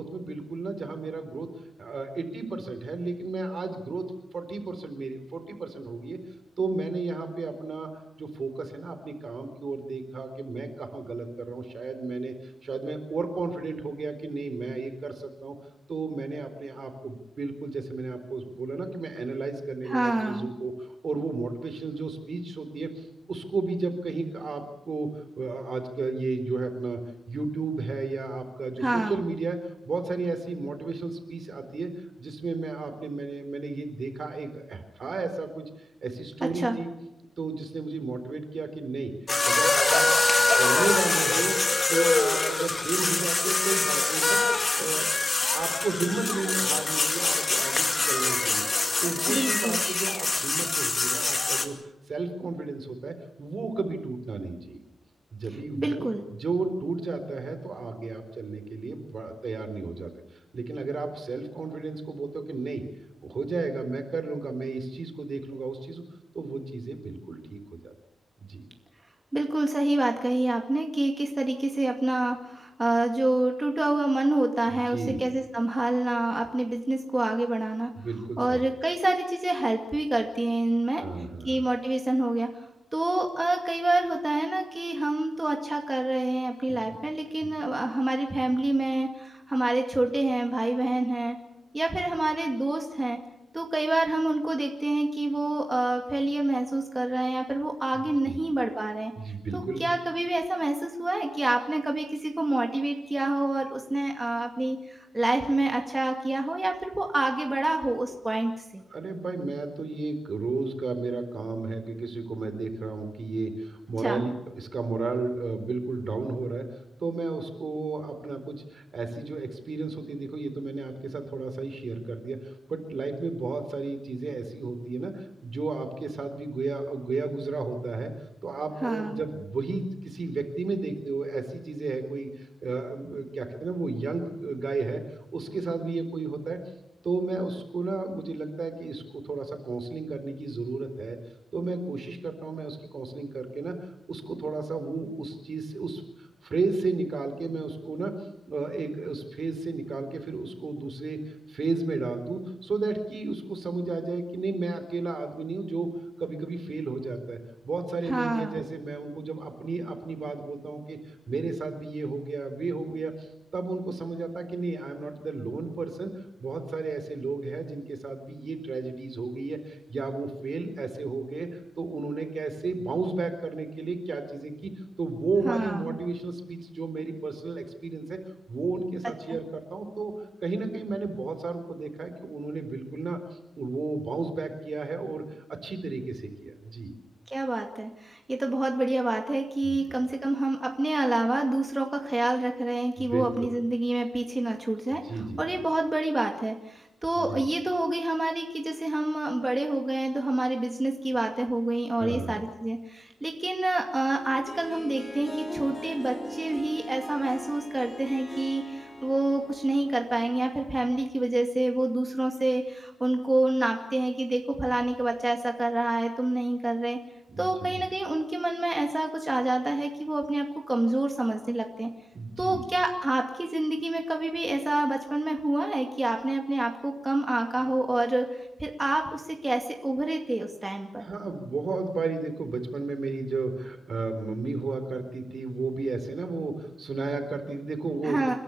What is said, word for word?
में बिल्कुल ना, जहाँ मेरा ग्रोथ अस्सी परसेंट है, लेकिन मैं आज ग्रोथ चालीस परसेंट मेरी चालीस परसेंट हो गई है। तो मैंने यहाँ पे अपना जो फ़ोकस है ना, अपने काम की ओर देखा कि मैं कहाँ गलत कर रहा हूँ। शायद मैंने शायद मैं ओवर कॉन्फिडेंट हो गया कि नहीं मैं ये कर सकता हूँ। तो मैंने अपने आप को बिल्कुल, जैसे मैंने आपको बोला ना कि मैं एनालाइज़ करने लगा चीज़ों हाँ, को, और वो मोटिवेशनल जो स्पीच होती है, उसको भी जब कहीं आपको अ, आज का ये जो है अपना यूट्यूब है या आपका जो सोशल हाँ, मीडिया है, बहुत सारी ऐसी मोटिवेशनल स्पीच आती है, जिसमें मैं आपने मैंने मैंने ये देखा, एक था ऐसा कुछ, ऐसी स्टोरी अच्छा, थी, तो जिसने मुझे मोटिवेट किया कि नहीं, अगर आप करने वाले हो तो आप अगर फेल भी जाते हो कोई बात नहीं है, अ, आपको हिम्मत नहीं है, हार नहीं है, आपको आगे चलना चाहिए। तो वो चीज़ बिल्कुल। आपकी जो आप हिम्मत होती है, आपका जो सेल्फ कॉन्फिडेंस होता है, वो कभी टूटना नहीं चाहिए। जभी वो बिल्कुल, जो टूट जाता है, तो आगे आप चलने के लिए ब तैयार नहीं हो जाते। लेकिन अगर आप सेल्फ कॉन्फिडेंस को बोलते हो कि नहीं, हो जाएगा, मैं कर लूँगा, मैं इस चीज़ को देख लूँगा, उस चीज़ को, तो वो चीज़ें बिल्कुल ठीक हो जाती हैं। जी। बिल्कुल सही बात कही आपने कि किस तरीके से अपना अ, जो टूटा हुआ मन होता है जी, उसे कैसे सँभालना, अपने बिज़नेस को आगे बढ़ाना बिल्कुल और सही। कई सारी चीज़ें हेल्प भी करती हैं इनमें हाँ, कि हाँ। मोटिवेशन हो गया। तो अ, कई बार होता है ना कि हम तो अच्छा कर रहे हैं अपनी लाइफ़ जी, में लेकिन अ, हमारी फैमिली में हमारे छोटे हैं, भाई-बहन हैं या फिर हमारे दोस्त हैं, तो कई बार हम उनको देखते हैं कि वो अ, फेलियर महसूस कर रहे हैं या फिर वो आगे जी, नहीं बढ़ पा रहे हैं। जी, तो बिल्कुल। क्या कभी भी ऐसा महसूस हुआ है कि आपने कभी किसी को मोटिवेट किया हो और उसने अ, अपनी लाइफ में अच्छा किया हो या फिर वो आगे बढ़ा हो उस पॉइंट से? अरे भाई, मैं तो ये एक रोज़ का मेरा काम है कि किसी को मैं देख रहा हूँ कि ये अच्छा, मोरल इसका मोरल अ, बिल्कुल डाउन हो रहा है, तो मैं उसको अपना कुछ ऐसी जो एक्सपीरियंस होती है, देखो ये तो मैंने आपके साथ थोड़ा सा ही शेयर कर दिया, बट लाइफ में बहुत सारी चीज़ें ऐसी होती है ना, जो आपके साथ भी गोया गोया गुजरा होता है। तो आप हाँ, जब वही किसी व्यक्ति में देखते हो, ऐसी चीज़ें हैं, कोई अ, क्या कहते हैं ना, वो यंग गाय है, उसके साथ भी ये कोई होता है, तो मैं उसको ना, मुझे लगता है कि इसको थोड़ा-सा काउंसलिंग करने की ज़रूरत है, तो मैं कोशिश करता हूँ, मैं उसकी काउंसलिंग करके ना, उसको थोड़ा-सा वो उस चीज़ से, उस फ़ेज़ से निकाल के, मैं उसको ना अ, एक उस फ़ेज़ से निकाल के फिर उसको दूसरे फ़ेज़ में डाल दूँ, सो दैट कि उसको समझ आ जाए कि नहीं, मैं अकेला आदमी नहीं हूँ जो कभी-कभी फ़ेल हो जाता है। बहुत सारे लोग हैं, हाँ, जैसे मैं उनको जब अपनी अपनी बात बोलता हूँ कि मेरे साथ भी ये हो गया, वे हो गया, तब उनको समझ आता है कि नहीं, I am not the loan person, बहुत सारे ऐसे लोग हैं जिनके साथ भी ये ट्रेजेडीज़ हो गई है, या वो फेल ऐसे हो गए, तो उन्होंने कैसे बाउंस बैक करने के लिए क्या चीज़ें की। तो वो वाली हाँ, मोटिवेशनल स्पीच जो मेरी पर्सनल एक्सपीरियंस है, वो उनके साथ अच्छा, शेयर करता हूँ। तो कहीं न कहीं मैंने बहुत सारों को देखा है कि उन्होंने बिल्कुल ना वो बाउंस बैक किया है, और अच्छी तरीके से किया। जी। क्या बात है! ये तो बहुत बढ़िया बात है कि कम से कम हम अपने अलावा दूसरों का ख़्याल रख रहे हैं कि वो अपनी बिल्कुल। ज़िंदगी में पीछे ना छूट जाएँ जी, जी। और ये बहुत बड़ी बात है। तो जी। ये तो हो गई हमारी कि जैसे हम बड़े हो गए हैं तो हमारे बिज़नेस की बातें हो गईं और ये सारी हाँ। चीज़ें। लेकिन अ, आजकल हम देखते हैं कि छोटे बच्चे भी ऐसा महसूस करते हैं कि वो कुछ नहीं कर पाएँगे या फिर फैमिली की वज़ह से वो दूसरों से उनको नापते हैं कि देखो फलाने का बच्चा ऐसा कर रहा है, तुम नहीं कर रहे। तो जी। कहीं न कहीं उनके मन में ऐसा कुछ आ जाता है कि वो अपने आप को कमज़ोर समझने लगते हैं। जी। तो क्या आपकी ज़िंदगी में कभी भी ऐसा बचपन में हुआ है कि आपने अपने आप को कम आँका हो और फिर आप उससे कैसे उभरे थे उस टाइम पर? हाँ, बहुत बारी देखो, बचपन में मेरी जो अ, मम्मी हुआ करती थी, वो भी ऐसे ना वो सुनाया करती थी। देखो वो हाँ,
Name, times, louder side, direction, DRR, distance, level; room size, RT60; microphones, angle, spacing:
voice 1, 0.0-1.5 1.8-4.0 4.3-6.2 6.6-7.9 8.2-15.5 15.9-25.1 25.3-27.0 27.3-29.6 29.8-31.9 32.2-35.7 36.0-36.9 37.4-39.1 39.4-41.6 41.9-45.1 45.5-48.6 49.0-51.7 52.1-54.8 55.3-62.8 63.2-66.0 66.3-67.9 68.4-68.6 74.7-75.2 78.0-78.6 81.0-81.5 86.7-86.8 98.3-98.4 99.2-99.8 108.9-128.1 128.4-135.0 135.3-136.6 137.0-141.2 141.5-143.8 144.1-148.1 148.5-155.9 156.2-157.4 157.6-174.7 175.0-178.2 178.5-180.1 180.4-186.9 189.6-189.8 193.0-193.5 195.0-195.6 197.2-197.4 202.0-202.3 217.3-217.5 222.1-222.6 227.6-227.7 231.0-238.2, right 3 dB, 55° right, 7 dB, 4.1 m, -33 dB
voice 2, 19.9-20.5 28.8-29.2 36.6-36.8 49.3-49.8 55.8-56.2 69.3-77.9 78.4-81.0 81.4-82.5 82.9-91.4 91.7-93.2 93.5-108.8 114.0-114.3 128.8-129.2 158.1-158.6 175.4-175.9 179.3-179.4 187.3-195.0 195.4-217.0 217.4-221.9 222.4-231.1 238.0-238.3, right 2 dB, 20° right, 2 dB, 2.3 m, -27 dB
sound 1, 39.3-51.7, left 3 dB, 35° left, 2.4 m, -24 dB
Harp, 204.1-210.7, equal, 20° left, 4.5 m, -40 dB
29.5 x 12.0 x 8.5 m, 0.89 s
cardioid pair, 95°, 0 cm